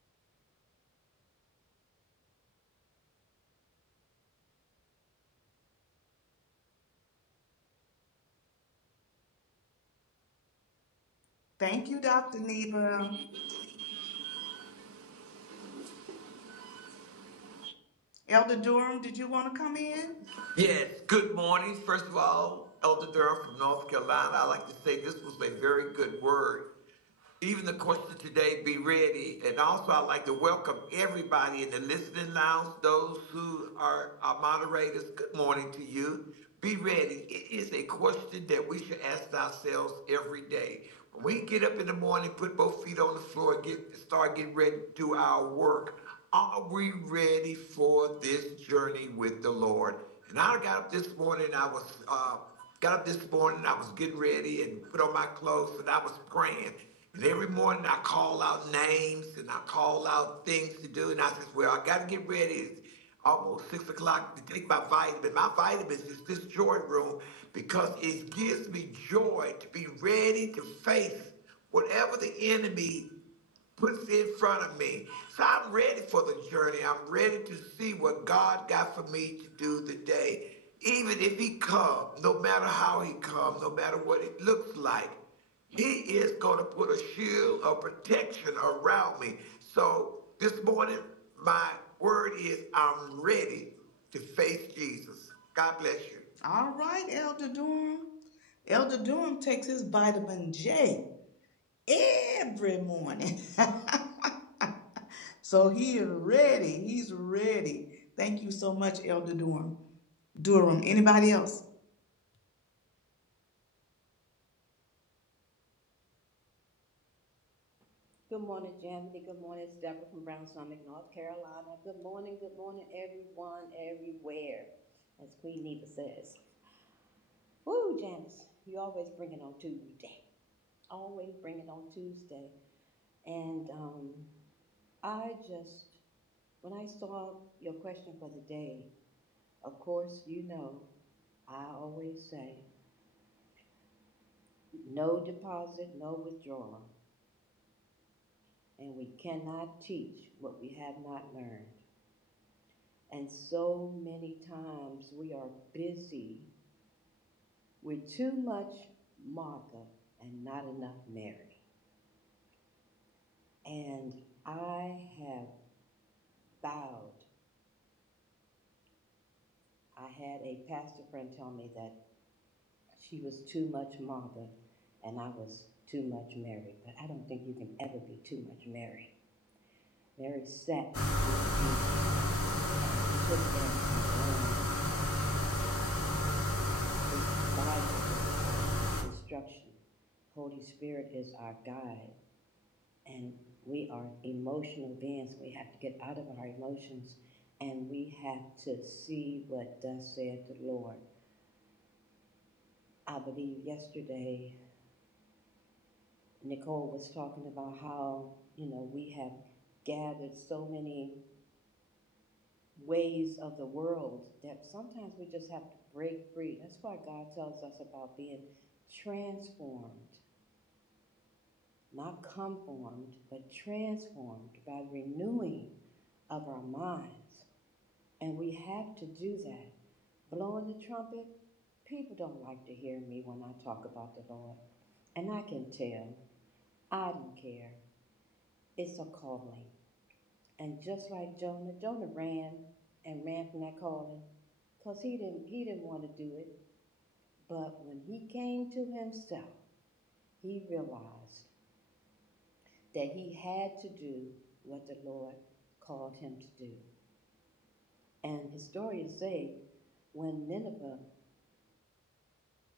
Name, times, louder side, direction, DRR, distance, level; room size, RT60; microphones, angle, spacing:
voice 1, 11.6-13.1 18.3-20.1 96.4-98.0 98.7-101.0 101.9-104.3 104.6-104.7 105.1-107.8 108.2-109.7 110.4-111.5, left 4 dB, 50° left, 9 dB, 0.5 m, -28 dB
voice 2, 13.1-17.7 19.9-26.6 27.4-36.2 36.6-49.9 50.3-52.4 52.8-56.7 57.1-62.7 63.2-71.3 71.7-73.0 73.8-80.5 80.8-85.1 85.7-90.1 90.4-91.0 91.4-93.7 94.1-95.3 95.5-96.3, right 5 dB, 70° right, 9 dB, 0.6 m, -30 dB
voice 3, 118.3-124.7 125.2-126.9 127.7-130.2 130.9-132.5 133.2-134.3 135.0-135.8 136.6-138.8 139.6-140.9 141.5-142.7 144.7-146.9 148.8-151.7 153.1-156.5 157.8-158.9 159.2-159.9 160.2-161.6 163.6-164.2 164.4-165.5 166.6-167.1 169.9-171.9 173.0-174.5 175.0-179.1 179.6-182.1 182.8-184.8 187.1-189.7 190.4-192.1 193.1-193.4 193.6-201.0 203.1-204.7 206.4-209.3 209.8-211.1 212.8-215.6 215.9-218.4 218.9-220.1 221.9-225.7 226.3-227.4 228.2-229.7 230.3-231.3 231.9-234.6 235.1-236.2 236.9-237.8 238.8-239.7 240.6-242.6 243.0-244.2 244.8-246.5 247.5-249.5 250.4-251.4 252.7-254.4 254.6-255.4 255.8-256.8 258.2-259.5 260.1-261.1, right 1 dB, 10° right, 4 dB, 0.5 m, -42 dB
sound 1, 180.9-189.0, left 1 dB, 75° left, 1.4 m, -32 dB
8.5 x 3.1 x 4.9 m, 0.70 s
head